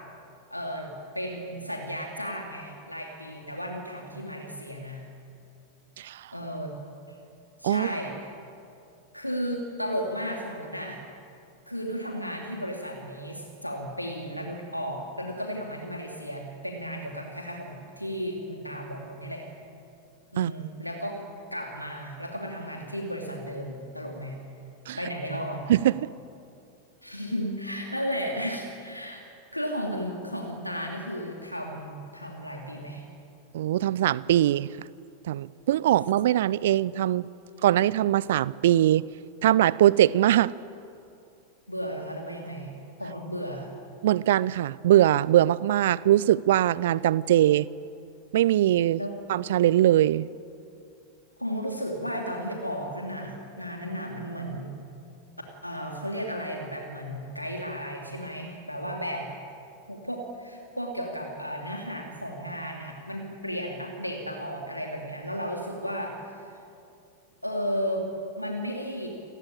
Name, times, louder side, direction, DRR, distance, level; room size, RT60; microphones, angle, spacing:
voice 1, 0.5-5.1 6.3-6.8 7.6-8.1 9.1-11.0 11.7-19.5 20.3-21.2 21.5-24.4 25.0-25.7 27.0-29.2 29.5-33.0 41.7-42.7 43.0-43.7 49.0-49.2 51.4-54.7 55.6-59.3 59.9-66.6 67.4-69.1, equal, 90° left, 1 dB, 2.9 m, -34 dB
voice 2, 6.0-6.3 7.6-7.9 20.4-20.5 24.9-25.0 25.7-26.0 33.5-34.7 35.2-37.3 37.6-39.1 39.4-40.5 44.0-47.7 48.3-49.0 49.3-50.3, right 13 dB, 55° right, 22 dB, 0.5 m, -21 dB
28.0 x 20.5 x 8.8 m, 2.6 s
figure-of-eight pair, 90°, 0 cm